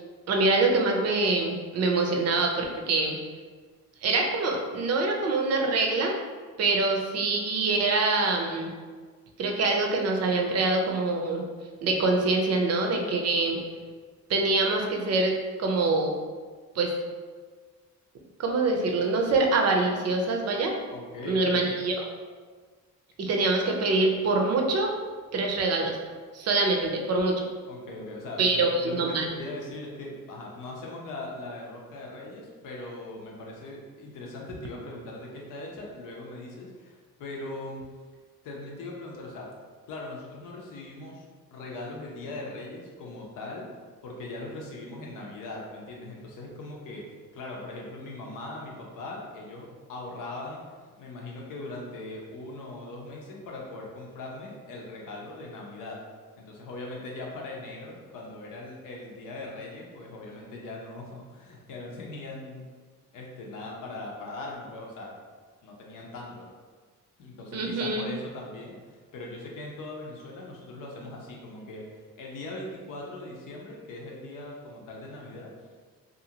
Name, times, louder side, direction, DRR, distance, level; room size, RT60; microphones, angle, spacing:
voice 1, 0.3-3.2 4.0-6.2 6.6-8.7 9.4-11.4 11.8-13.6 14.3-16.1 16.7-16.9 18.4-20.7 21.2-22.1 23.2-24.9 25.3-26.0 26.3-27.4 28.4-29.3 67.5-68.1, right 3 dB, 45° right, 2 dB, 0.6 m, -25 dB
voice 2, 20.9-21.8 27.7-37.8 38.4-39.5 39.9-41.2 41.5-43.7 44.0-56.0 56.4-62.6 63.1-65.1 65.6-66.5 67.2-75.5, left 2 dB, 65° left, -1 dB, 0.8 m, -40 dB
2.7 x 2.5 x 2.8 m, 1.5 s
cardioid pair, 80°, 34 cm